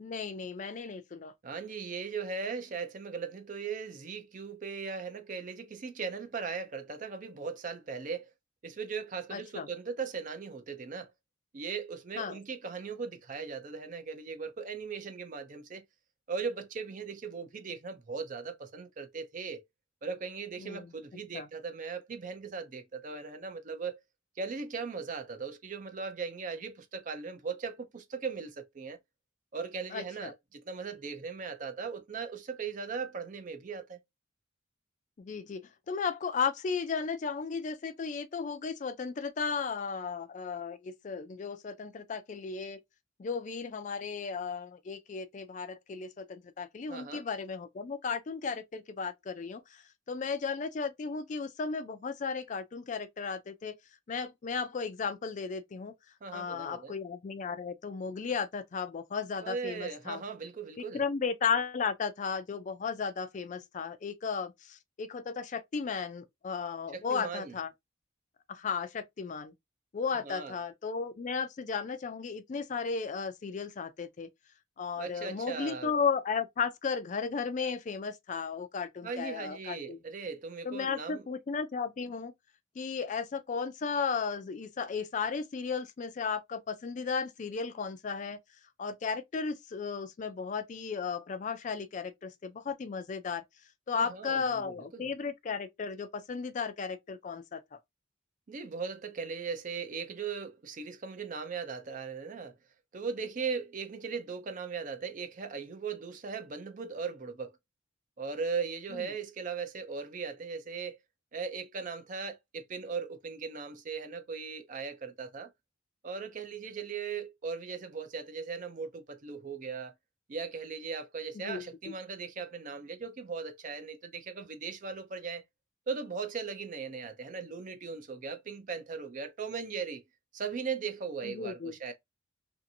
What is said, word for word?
नहीं, नहीं, मैंने नहीं सुना। हाँ जी, ये जो है शायद से मैं गलत नहीं तो ये ज़ी क्यू पे या है ना कह लीजिए किसी चैनल पर आया करता था कभी बहुत साल पहले। इसमें जो है ख़ासकर जो अच्छा। स्वतंत्रता सेनानी होते थे ना, ये उसमें हाँ। उनकी कहानियों को दिखाया जाता था, है ना? कह लीजिए एक बार को एनिमेशन के माध्यम से और जो बच्चे भी हैं देखिए वो भी देखना बहुत ज़्यादा पसंद करते थे। मतलब कहेंगे देखिए मैं हुँ, खुद भी अच्छा। देखता था, मैं अपनी बहन के साथ देखता था और है ना मतलब कह लीजिए क्या मज़ा आता था। उसकी जो मतलब आप जाएँगे आज भी पुस्तकालय में बहुत सी आपको पुस्तकें मिल सकती हैं और कह लीजिए है ना, अच्छा। जितना मज़ा देखने में आता था उतना उससे कहीं ज़्यादा पढ़ने में भी आता है। जी, जी। तो मैं आपको आपसे ये जानना चाहूँगी जैसे तो ये तो हो गई स्वतंत्रता अ, इस जो स्वतंत्रता के लिए जो वीर हमारे अ, एक ये थे भारत के लिए स्वतंत्रता के लिए हाँ, उनके हाँ। बारे में हो गया। मैं कार्टून कैरेक्टर की बात कर रही हूँ। तो मैं जानना चाहती हूँ कि उस समय बहुत सारे कार्टून कैरेक्टर आते थे। मैं मैं आपको एग्ज़ाम्पल दे देती हूँ। हाँ, अ, हाँ, बताएँ, आपको बताएँ। याद नहीं आ रहा है तो मोगली आता था, बहुत ज़्यादा अरे! फ़ेमस हाँ, था। हाँ, बिल्कुल, बिल्कुल। विक्रम बेताल आता था जो बहुत ज़्यादा फ़ेमस था। एक एक होता था शक्तिमान अ, वो आता शक्तिमान। था। हाँ, शक्तिमान, वो आता हाँ। था। तो मैं आपसे जानना चाहूँगी इतने सारे अ, सीरियल्स आते थे और अच्छा, मोगली अच्छा। तो अ, ख़ासकर घर-घर में फ़ेमस था वो कार्टून हाँ जी, हाँ कै जी। कार्टून। अरे! तो मेरे तो को मैं आपसे नाम पूछना चाहती हूँ कि ऐसा कौन-सा इस ये सारे सीरियल्स में से आपका पसंदीदा सीरियल कौन-सा है? और कैरेक्टर्स अ, उसमें बहुत ही अ, प्रभावशाली कैरेक्टर्स थे, बहुत ही मज़ेदार। तो हाँ, आपका हाँ, बिल्कुल, बिल्कुल। फ़ेवरेट कैरेक्टर जो पसंदीदा कैरेक्टर कौन-सा था? जी, बहुत हद तक कह लीजिए जैसे एक जो सीरीज़ का मुझे नाम याद आता आ रहा है ना, तो वो देखिए एक नहीं चलिए दो का नाम याद आता है। एक है अय्यूब और दूसरा है बंद-बुध और बुड़बक। और ये जो है हुँ। इसके अलावा ऐसे और भी आते हैं जैसे अ, एक का नाम था इपिन और उपिन के नाम से है ना कोई आया करता था। और कह लीजिए चलिए और भी जैसे बहुत से आते हैं जैसे है ना मोटू पतलू हो गया या कह लीजिए आपका जैसे हाँ, जी, जी। शक्तिमान का देखिए आपने नाम लिया जो कि बहुत अच्छा है। नहीं तो देखिए अगर विदेश वालों पर जाएँ तो, तो बहुत से अलग ही नए-नए आते हैं, है ना? लूनी ट्यून्स हो गया, पिंक पैंथर हो गया, टॉम एंड जेरी सभी ने देखा हुआ है एक जी, बार को जी। शायद।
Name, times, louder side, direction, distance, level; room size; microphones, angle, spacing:
voice 1, 0.0-1.3 9.3-9.7 12.2-12.4 20.6-20.9 21.3-21.5 29.9-30.3 35.2-42.8 43.2-53.7 54.1-55.9 56.3-60.2 60.8-67.7 68.5-69.5 69.9-74.3 74.8-80.0 80.7-82.3 82.8-88.4 88.8-93.4 93.9-97.8 108.9-109.1 121.4-121.9 131.2-131.7, left 5 dB, 40° left, 0.3 m, -35 dB
voice 2, 1.4-8.3 8.6-11.1 11.5-15.8 16.3-19.6 20.0-24.0 24.4-29.0 29.5-34.0 46.9-47.2 56.2-57.0 59.4-61.0 66.9-67.5 70.2-70.5 75.0-75.9 79.0-81.2 93.9-95.1 98.5-102.6 102.9-107.5 108.2-111.0 111.3-115.5 116.0-119.9 120.3-125.4 125.9-130.0 130.3-131.9, right 5 dB, 40° right, 0.4 m, -38 dB
2.6 x 2.5 x 2.6 m
head